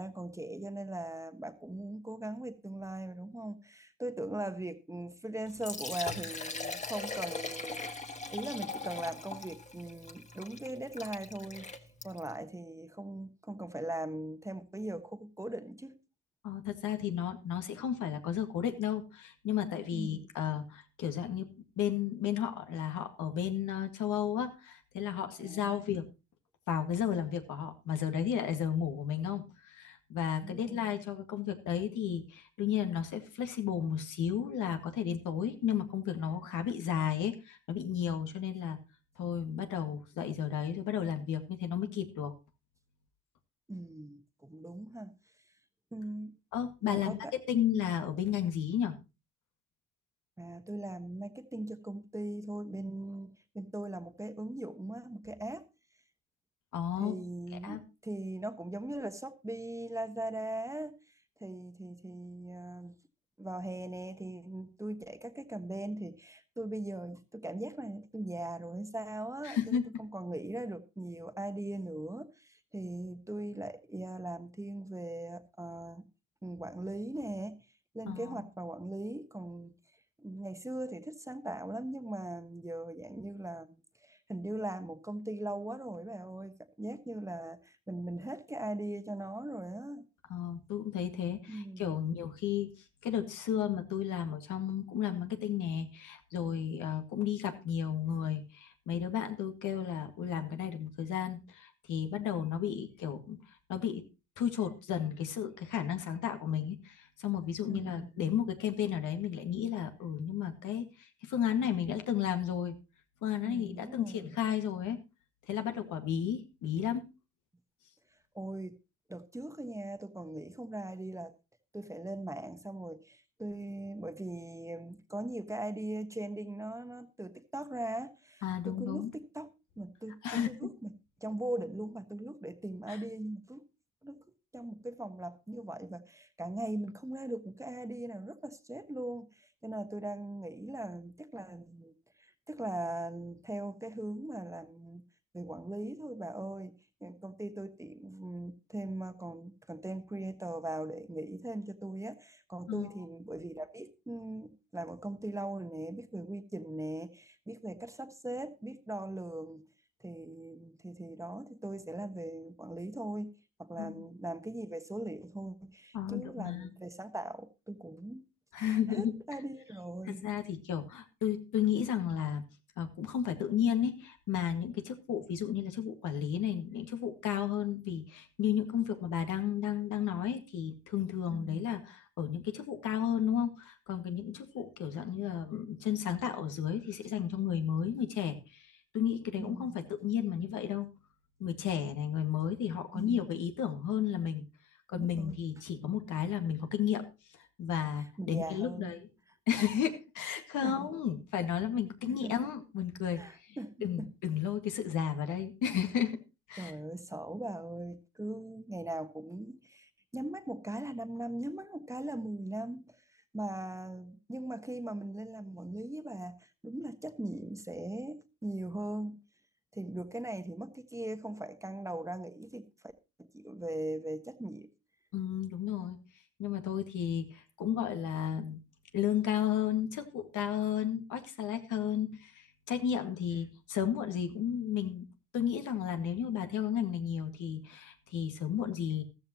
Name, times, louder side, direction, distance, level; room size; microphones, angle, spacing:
voice 1, 0.0-7.9 8.3-16.0 19.9-20.3 25.4-25.9 30.4-31.0 43.7-45.1 45.9-46.3 46.8-47.3 50.4-55.6 57.0-61.0 61.4-63.0 63.4-76.1 76.4-77.7 77.9-79.7 80.2-90.1 91.5-92.0 107.7-108.2 113.4-114.4 118.3-118.8 119.1-121.3 121.7-129.5 129.8-130.9 131.2-133.6 134.0-134.2 134.5-145.0 145.3-146.7 147.0-159.6 160.0-163.3 163.6-168.2 168.6-170.2 181.3-181.6 189.4-189.8 192.9-193.2 194.9-195.4 198.2-198.9 200.6-200.9 202.0-202.4 203.2-204.1 206.6-219.2 219.7-222.7 223.2-224.7, right 1 dB, 10° right, 1.3 m, -40 dB
Liquid, 5.5-12.4, left 3 dB, 25° left, 1.5 m, -40 dB
voice 2, 16.4-21.5 21.8-26.1 26.7-38.8 39.2-42.3 46.5-49.0 56.7-57.2 57.6-57.8 69.4-69.9 78.1-78.4 90.3-92.7 93.0-103.4 103.7-104.0 104.4-112.7 113.2-115.0 115.5-117.1 128.4-129.1 130.2-130.5 132.9-133.0 152.7-152.9 163.8-164.1 165.9-166.7 168.5-169.2 170.1-172.4 172.8-188.7 188.9-190.9 191.4-194.4 194.9-197.1 197.6-199.1 199.5-206.2 206.5-206.7 225.1-226.0 226.4-228.6 228.9-235.1 235.3-239.0, left 9 dB, 80° left, 2.0 m, -33 dB
14.5 x 13.5 x 2.9 m
cardioid pair, 90°, 30 cm